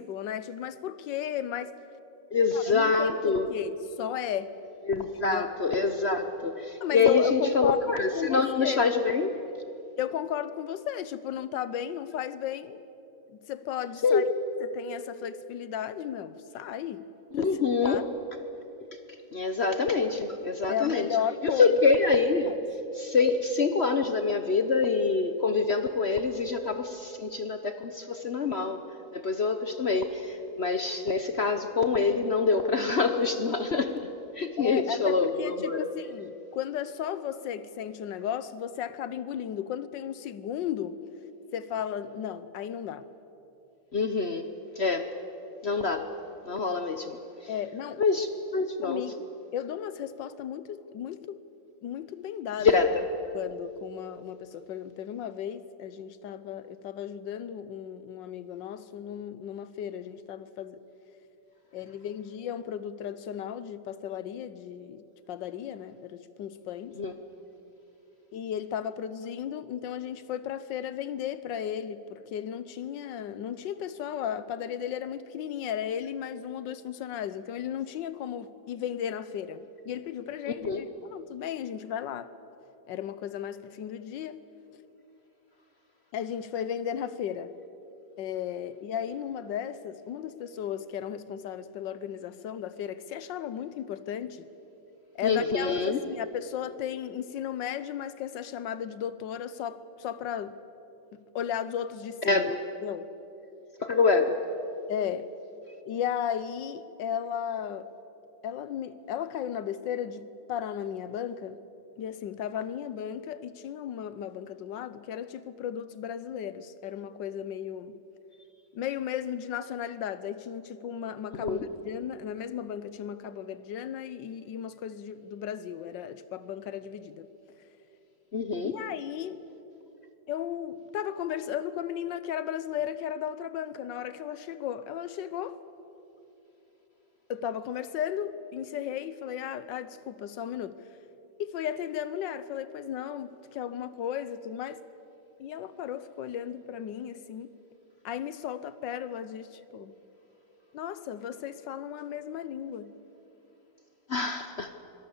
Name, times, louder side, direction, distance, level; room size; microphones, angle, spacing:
voice 1, 0.0-1.7 2.5-4.5 4.9-5.5 6.8-7.8 8.1-8.8 10.0-12.8 13.3-14.2 14.6-17.0 17.4-17.5 17.8-18.0 20.7-21.7 22.5-22.6 34.6-41.0 41.5-43.1 47.5-48.0 48.8-49.3 49.5-51.4 51.8-52.7 53.3-60.8 61.7-65.0 65.3-66.9 68.3-82.3 82.9-84.4 86.1-87.5 88.2-94.5 95.1-100.6 101.3-102.4 102.8-103.1 104.9-105.3 105.8-107.9 108.4-110.2 110.5-111.6 112.0-117.9 118.7-127.3 128.6-129.4 130.3-135.6 137.3-140.8 141.4-144.8 145.4-147.5 148.0-149.9 150.7-152.9, left 9 dB, 75° left, 1.5 m, -35 dB
voice 2, 2.3-3.5 4.9-9.3 14.0-14.2 17.3-18.0 18.9-19.0 19.3-21.1 21.4-22.5 22.9-28.8 29.1-34.1 34.3-35.9 43.9-44.5 44.8-45.0 45.6-46.1 46.4-47.2 48.0-49.0 52.6-53.0 67.0-67.1 80.6-80.8 95.2-96.0 102.2-102.6 103.8-104.4 121.3-121.7 128.3-128.7 154.1-154.7, left 4 dB, 50° left, 0.8 m, -25 dB
24.5 x 18.0 x 7.2 m
omnidirectional pair, 2.1 m